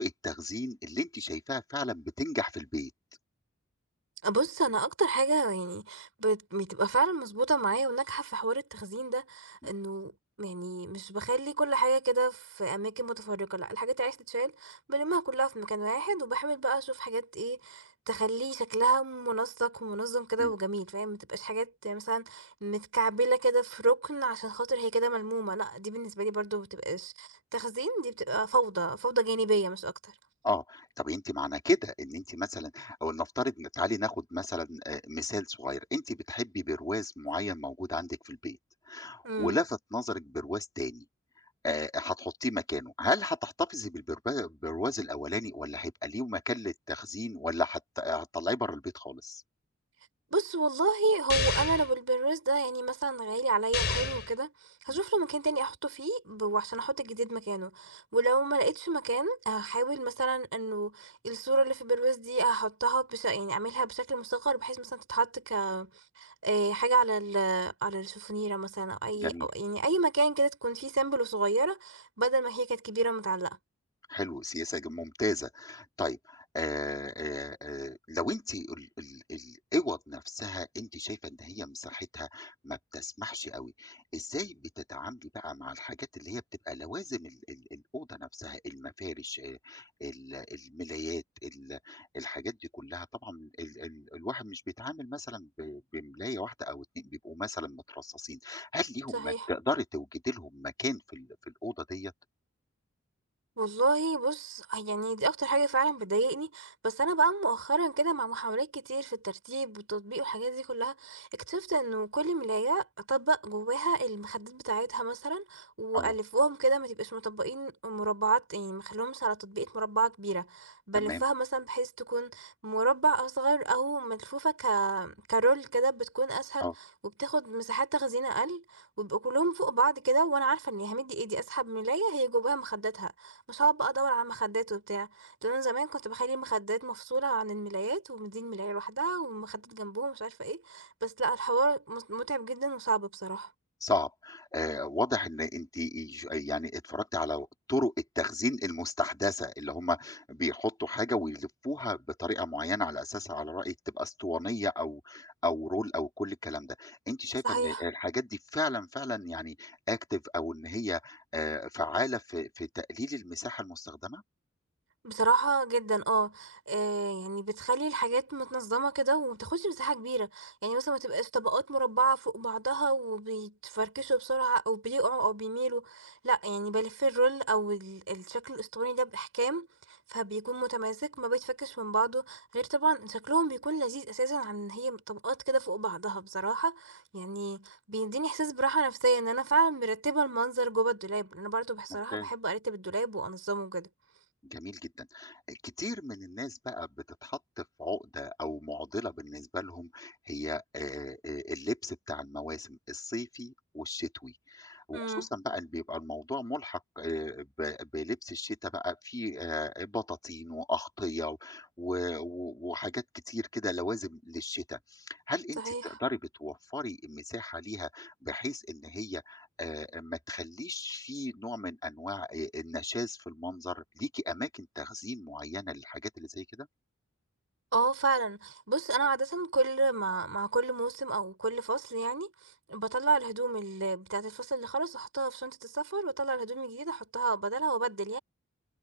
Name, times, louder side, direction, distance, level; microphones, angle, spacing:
voice 1, 0.0-2.9 9.6-9.7 20.4-20.5 30.4-38.6 38.9-41.0 41.6-49.4 54.9-55.0 69.2-69.5 74.1-102.1 115.9-116.1 120.9-121.2 126.6-126.7 143.8-164.2 192.1-192.3 194.4-196.9 197.2-226.7, left 2 dB, 20° left, 3.7 m, -35 dB
voice 2, 4.2-10.1 10.4-29.9 39.2-39.6 50.3-54.5 54.8-65.9 66.2-73.6 99.1-99.5 103.6-126.7 127.2-128.6 129.0-143.5 157.4-157.8 165.0-179.7 180.1-193.9 204.9-205.3 215.6-216.0 227.7-232.3 232.7-238.2, right 3 dB, 85° right, 4.9 m, -29 dB
sound 1, 51.3-51.9 53.7-54.3, left 5 dB, 55° left, 7.1 m, -30 dB
head